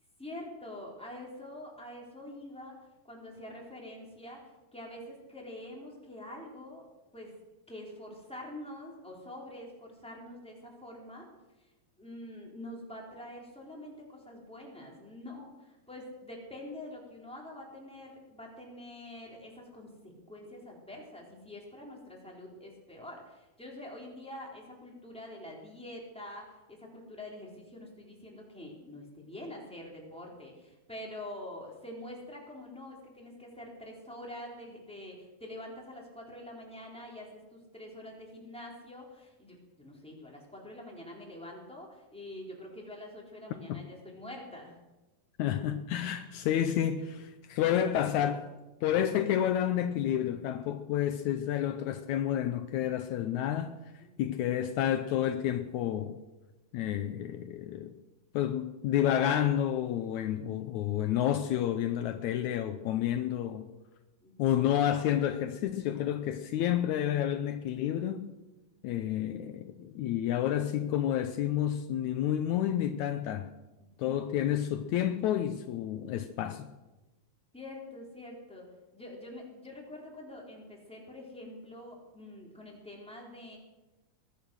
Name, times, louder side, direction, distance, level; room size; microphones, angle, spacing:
voice 1, 0.2-2.8 3.0-6.8 7.1-7.3 7.7-11.3 11.6-11.7 12.0-44.8 54.0-54.4 64.2-64.6 74.0-74.1 77.5-78.7 78.9-83.6, left 1 dB, ahead, 3.7 m, -46 dB
voice 2, 45.4-48.5 48.8-53.7 54.2-56.2 56.7-57.9 58.3-63.7 64.4-68.3 68.8-73.5 74.0-76.7, left 10 dB, 85° left, 1.6 m, -30 dB
21.0 x 11.0 x 6.3 m
omnidirectional pair, 4.3 m